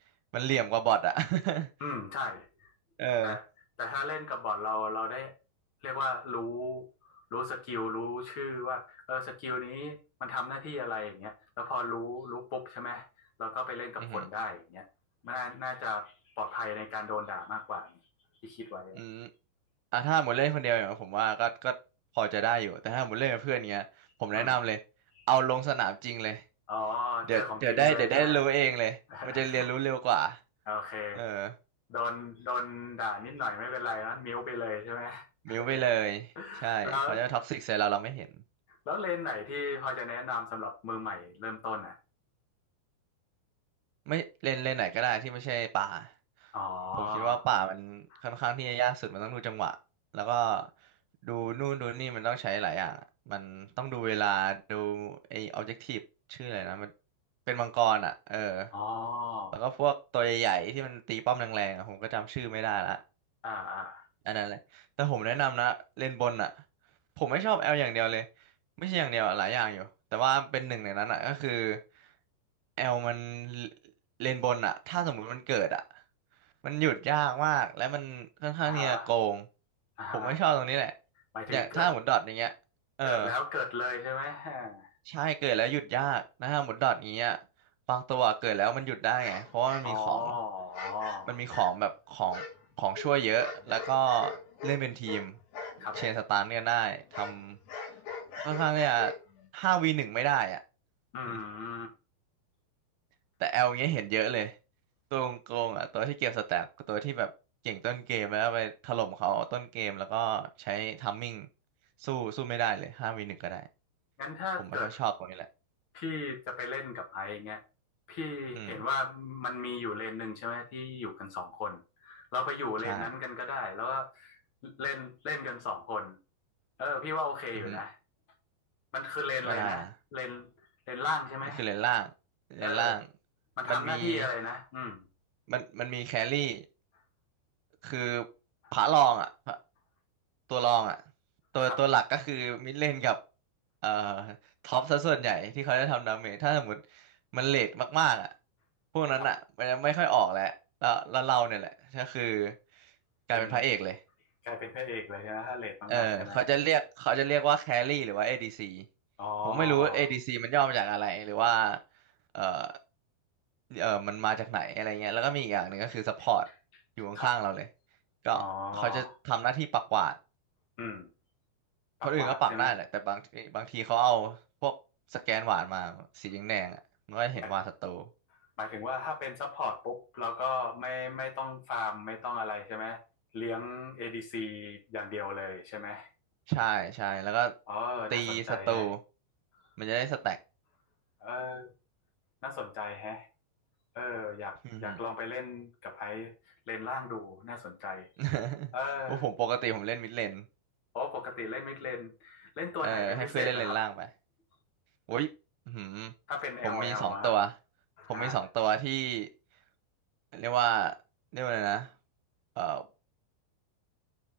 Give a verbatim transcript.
มันเหลี่ยมกว่าบอทอ่ะ อืมใช่เออแต่แต่ถ้าเล่นกับบอทเราเราได้ เรียกว่ารู้รู้สกิลรู้ชื่อว่าเออสกิลนี้มันทำหน้าที่อะไรอย่างเงี้ยแล้วพอรู้รู้ปุ๊บใช่ไหมเราก็ไปเล่นกับคนได้อย่างเงี้ยมันน่าจะปลอดภัยในการโดนด่ามากกว่าที่คิดไว้อืมอ่ะถ้าหมดเล่นคนเดียวอย่างผมว่าก็ก็พอจะได้อยู่แต่ถ้าหมดเล่นกับเพื่อนเงี้ยผมแนะนำเลยเอาลงสนามจริงเลยอ๋อเดี๋ยวเดี๋ยวได้เดี๋ยวได้รู้เองเลย มันจะเรียนรู้เร็วกว่าโอเคเออโดนโดนด่านิดหน่อยไม่เป็นไรนะมิวไปเลยใช่ไหมมิวไปเลยใช่เขาจะท็อกซิกใส่เราเราไม่เห็นแล้วเลนไหนที่พอจะแนะนำสำหรับมือใหม่เริ่มต้นอ่ะไม่เลนเลนไหนก็ได้ที่ไม่ใช่ป่าผมคิดว่าป่ามันค่อนข้างที่จะยากสุดมันต้องดูจังหวะแล้วก็ดูนู่นดูนี่มันต้องใช้หลายอย่างมันต้องดูเวลาดูไอ้ objective ชื่ออะไรนะมันเป็นมังกรอ่ะเออแล้วก็พวกตัวใหญ่ๆที่มันตีป้อมแรงๆอ่ะผมก็จำชื่อไม่ได้ละอ่าอันนั้นแหละแต่ผมแนะนำนะเล่นบนอ่ะผมไม่ชอบแอลอย่างเดียวเลยไม่ใช่อย่างเดียวหลายอย่างอยู่แต่ว่าเป็นหนึ่งในนั้นอ่ะก็คือแอลมันเล่นบนอ่ะถ้าสมมติมันเกิดอ่ะมันหยุดยากมากและมันค่อนข้างเนี่ยโกงผมไม่ชอบตรงนี้แหละอย่างถ้าหมุนดอทอย่างเงี้ยเออแล้วเกิดเลยใช่ไหมใช่เกิดแล้วหยุดยากนะฮะหมุนดอทอย่างเงี้ยบางตัวเกิดแล้วมันหยุดได้ไงเพราะว่ามันมีของมันมีของแบบของของช่วยเยอะแล้วก็เล่นเป็นทีมเชนสตาร์เนี่ยได้ทำค่อนข้างเนี่ยห้าวีหนึ่งไม่ได้อ่ะแต่แอลเงี้ยเห็นเยอะเลยตัวโกงอ่ะตัวที่เก็บสแต็กตัวที่แบบเก่งต้นเกมแล้วไปถล่มเขาต้นเกมแล้วก็ใช้ทัมมิ่งสู้สู้ไม่ได้เลยห้าวีหนึ่งก็ได้งั้นถ้าผมไม่ค่อยชอบตรงนี้แหละพี่จะไปเล่นกับไอ้เงี้ยพี่เห็นว่ามันมีอยู่เลนหนึ่งใช่ไหมที่อยู่กันสองคนเราไปอยู่เลนนั้นกันก็ได้แล้วก็เล่นเล่นกันสองคนเออพี่ว่าโอเคอยู่นะมันคือเลนอะไรนะเลนเลนล่างใช่ไหมคือเลนล่างเลนล่างมันทำหน้าที่อะไรนะอืมมันมันมีแครี่คือผารองอ่ะตัวรองอ่ะตัวตัวหลักก็คือมิดเลนกับเอ่อท็อปซะส่วนใหญ่ที่เขาจะทำดาเมจถ้าสมมติมันเลทมากๆอ่ะพวกนั้นอ่ะมันจะไม่ค่อยออกแล้วแล้วแล้วเราเนี่ยแหละก็คือกลายเป็นพระเอกเลยกลายเป็นพระเอกเลยนะถ้าเลทมากๆเออเขาจะเรียกเขาจะเรียกว่าแครี่หรือว่า เอ ดี ซี ผมไม่รู้ เอ ดี ซี มันย่อมาจากอะไรหรือว่าเอ่อเออมันมาจากไหนอะไรเงี้ยแล้วก็มีอีกอย่างหนึ่งก็คือซัพพอร์ตอยู่ข้างๆเราเลยก็เขาจะทำหน้าที่ปักหวาดคนอื่นก็ปักได้แหละแต่บางบางทีเขาเอาพวกสแกนหวานมาสีแดงๆอ่ะมันก็เห็นว่าศัตรูหมายถึงว่าถ้าเป็นซัพพอร์ตปุ๊บเราก็ไม่ไม่ต้องฟาร์มไม่ต้องอะไรใช่ไหมเลี้ยง เอ ดี ซี อย่างเดียวเลยใช่ไหมใช่ใช่แล้วก็ตีศัตรูมันจะได้สแต็กเออน่าสนใจแฮะเอออยากอยากลองไปเล่นกับไอ้เลนล่างดูน่าสนใจเออผมปกติผมเล่นมิดเลนอ๋อปกติเล่นมิดเลนเล่นตัวไหนให้เพื่อนเล่นเลนล่างไปโอ้ยถ้าเป็นผมมีสองตัวผมมีสองตัวที่เรียกว่าเรียกว่าอะไรนะเอ่อ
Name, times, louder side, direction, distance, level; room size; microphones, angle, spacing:
voice 1, 0.3-1.7 3.0-3.4 14.1-14.2 19.0-19.3 19.9-21.7 22.2-23.8 24.2-24.8 25.3-26.4 27.3-29.0 29.2-30.4 31.2-31.5 35.5-36.3 36.6-38.3 44.1-46.1 47.0-49.7 50.1-50.7 51.2-53.0 53.3-56.0 56.3-56.9 57.5-58.7 59.5-63.0 64.3-66.5 67.2-68.3 68.8-71.8 72.8-73.7 74.2-75.8 76.6-79.4 80.2-80.9 81.5-82.5 83.0-83.3 85.1-87.4 87.9-90.2 91.3-92.5 92.8-94.3 94.6-95.3 96.0-97.6 98.4-99.1 99.5-100.6 103.4-104.5 105.1-107.3 107.7-111.5 112.0-113.6 114.8-115.5 118.6-118.8 122.9-123.1 127.7-127.8 129.4-129.9 131.6-132.1 132.5-133.0 133.7-134.2 135.5-136.6 137.8-138.3 138.7-139.6 140.5-141.0 141.5-143.2 143.8-144.4 144.6-147.1 147.3-148.3 149.0-150.5 150.8-152.5 153.3-154.0 155.9-158.8 159.5-161.8 162.4-162.7 163.7-166.5 167.0-167.6 168.3-168.5 168.7-170.1 172.0-174.4 174.6-174.7 175.1-176.8 177.1-178.0 186.5-187.5 188.1-189.0 189.8-190.4 194.6-195.0 198.2-198.7 199.1-200.4 202.8-204.1 205.1-205.3 205.7-206.1 206.6-207.5 208.1-209.3 210.3-210.9 211.3-211.9 212.6-212.8, right 12 dB, 85° right, 2.6 m, -30 dB
voice 2, 1.8-2.7 3.2-3.4 3.8-5.3 5.8-6.8 7.1-13.0 13.4-14.8 15.2-18.0 18.4-19.0 24.3-24.6 26.7-28.4 29.1-29.7 30.7-31.4 31.9-35.9 36.4-37.2 38.8-42.0 46.5-47.4 48.1-48.2 58.7-59.6 63.4-64.0 78.6-79.1 80.0-80.4 81.3-81.9 83.0-84.9 89.8-91.4 95.8-96.0 101.1-101.9 114.2-115.0 115.9-117.6 118.1-124.4 124.6-126.2 126.8-127.9 128.9-129.8 130.1-130.5 130.9-131.6 132.6-133.0 133.6-135.1 141.6-141.8 149.1-149.3 153.3-153.6 154.4-156.4 159.2-160.0 165.9-166.0 167.1-167.3 168.3-169.1 170.8-171.1 172.0-172.7 177.4-177.5 178.6-183.0 183.3-186.1 187.7-188.9 191.2-191.7 192.4-193.3 193.9-196.3 196.7-198.4 198.7-199.2 200.9-203.8 206.3-207.3 208.0-208.4, left 4 dB, 55° left, 1.4 m, -36 dB
sound 1, 89.1-90.3 90.7-91.9 92.3-96.2 96.5-99.5, left 5 dB, 75° left, 4.4 m, -42 dB
6.7 x 5.9 x 3.7 m
omnidirectional pair, 5.0 m